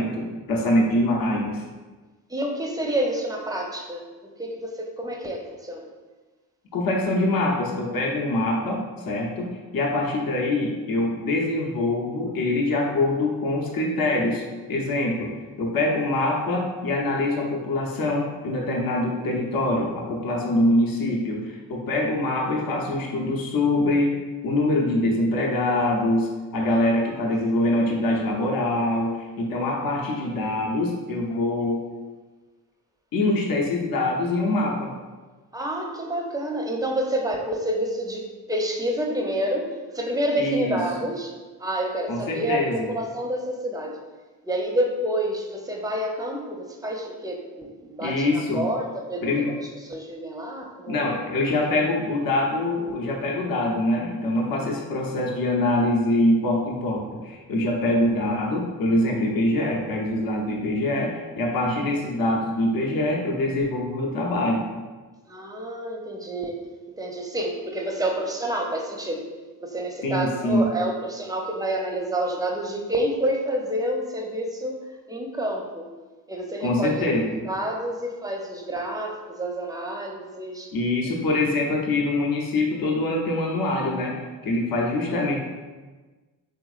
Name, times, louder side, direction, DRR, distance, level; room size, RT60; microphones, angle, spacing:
voice 1, 0.0-1.6 6.7-14.4 14.7-15.3 15.6-24.1 24.4-31.8 33.1-34.9 40.4-40.8 42.1-42.9 48.0-48.7 49.2-49.5 50.9-64.6 70.0-70.7 76.6-77.4 80.7-84.2 84.4-85.4, left 1 dB, 55° left, -1 dB, 0.7 m, -24 dB
voice 2, 2.3-5.9 26.7-26.8 27.1-27.3 35.5-41.3 41.6-43.9 44.4-51.1 65.3-66.6 67.0-69.3 69.6-74.8 75.1-75.9 76.3-77.1 77.4-80.7, right 1 dB, 10° right, 1 dB, 0.5 m, -28 dB
3.4 x 2.9 x 2.4 m, 1.3 s
supercardioid pair, 50°, 43 cm